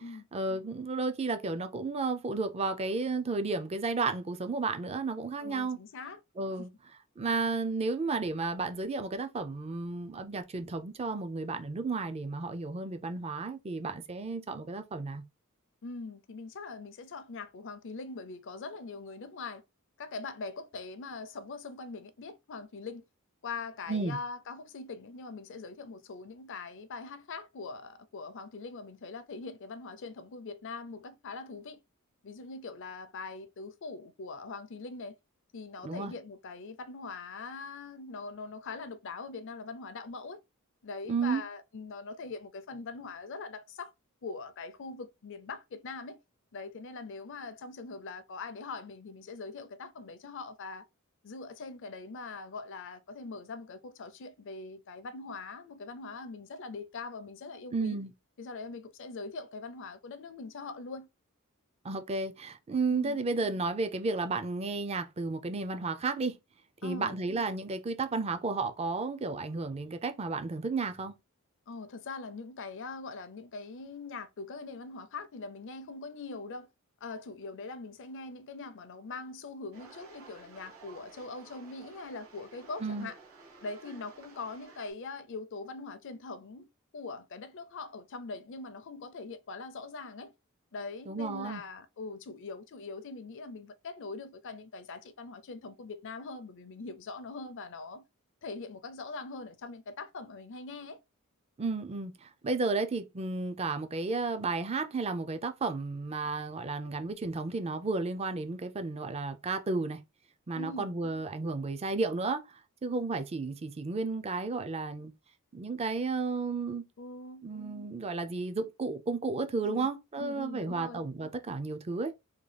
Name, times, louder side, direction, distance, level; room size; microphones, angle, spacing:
voice 1, 0.3-5.8 6.4-6.7 7.2-15.2 23.9-24.2 35.8-36.1 41.1-41.4 57.7-58.1 61.8-66.3 66.8-71.1 82.8-83.1 91.1-91.6 101.6-110.0 110.5-112.4 112.8-115.1 115.5-116.8 117.4-122.1, right 3 dB, 30° right, 0.4 m, -33 dB
voice 2, 5.4-6.2 6.6-6.7 15.8-19.6 20.0-23.0 23.4-31.8 32.2-35.2 35.5-40.4 40.8-43.9 44.2-46.2 46.5-50.9 51.2-58.0 58.4-61.1 62.9-63.2 66.8-67.2 71.7-76.7 77.0-83.2 83.6-86.7 86.9-90.3 90.7-98.0 98.4-101.0 110.5-110.9 117.0-117.5 119.6-119.9 120.2-121.0, left 3 dB, 60° left, 0.5 m, -42 dB
sound 1, 79.7-84.9, right 4 dB, 70° right, 1.3 m, -54 dB
3.6 x 2.3 x 3.3 m
head